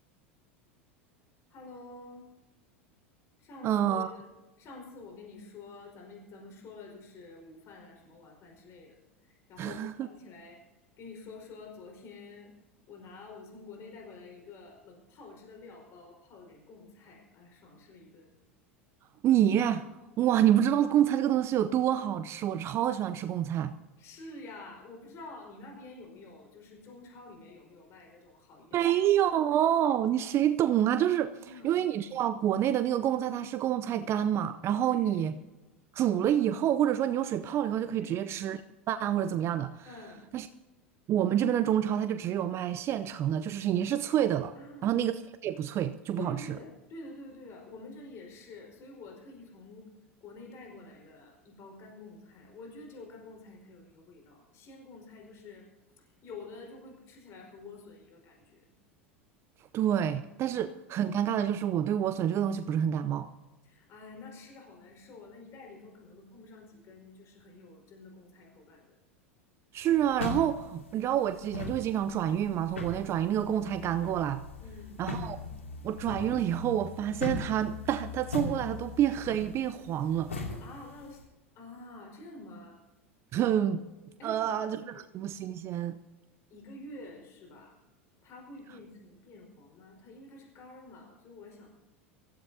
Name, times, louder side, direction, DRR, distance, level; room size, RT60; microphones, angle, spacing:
voice 1, 1.5-2.3 3.4-4.3 4.6-10.6 11.0-12.5 12.9-18.3 24.0-28.9 31.2-31.8 34.9-35.3 38.0-38.3 39.8-40.3 44.5-44.9 46.2-49.9 50.2-55.7 56.0-58.7 60.4-60.6 63.6-68.9 74.6-75.0 80.6-81.2 81.5-82.8 84.2-85.0 86.5-87.8 88.2-91.7, left 3 dB, 40° left, 0 dB, 4.9 m, -48 dB
voice 2, 3.6-4.1 9.6-10.1 19.2-19.9 20.2-23.7 28.7-35.3 35.9-38.6 38.9-39.9 40.3-40.5 41.1-44.5 44.8-46.4 59.7-63.3 69.7-74.4 75.0-75.4 75.8-80.3 83.3-83.8 84.2-85.9, right 10 dB, 40° right, 12 dB, 0.6 m, -28 dB
sound 1, 69.8-81.2, left 3 dB, 85° left, 2.6 m, -40 dB
24.5 x 15.5 x 2.8 m, 1.1 s
figure-of-eight pair, 85°, 7 cm